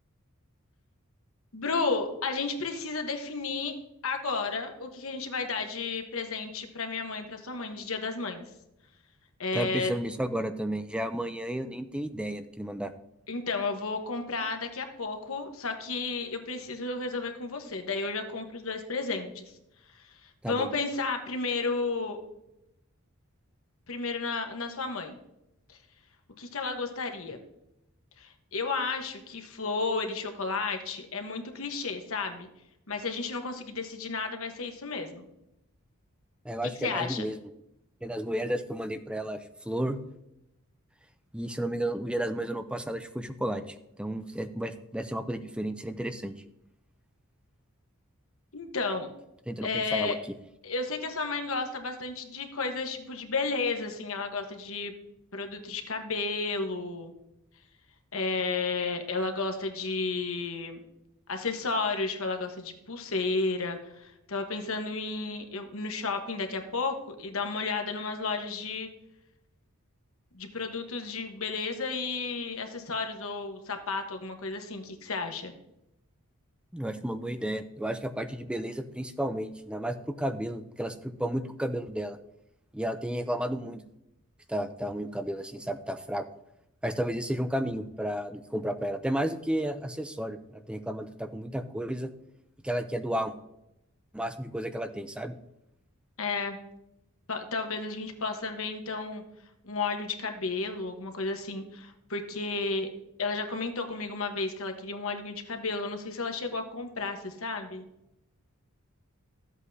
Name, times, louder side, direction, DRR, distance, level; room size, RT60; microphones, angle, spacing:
voice 1, 1.5-3.7 4.0-8.5 9.4-9.9 13.3-19.4 19.9-22.2 23.9-25.2 25.7-25.8 26.4-27.4 28.2-32.5 32.9-35.2 36.8-37.3 48.5-49.1 49.6-50.2 50.6-54.9 55.3-57.1 58.1-60.8 61.3-68.9 70.3-75.5 96.2-96.6 97.3-99.2 99.6-102.9 103.2-107.8, left 4 dB, 65° left, 5 dB, 1.2 m, -32 dB
voice 2, 9.5-12.9 20.4-20.7 36.4-37.4 38.0-40.0 41.3-46.4 49.5-50.1 76.7-82.2 82.7-83.8 84.5-86.3 86.8-92.1 92.6-93.3 94.1-95.4, right 1 dB, 5° right, 9 dB, 0.5 m, -32 dB
13.5 x 8.1 x 2.7 m, 0.85 s
head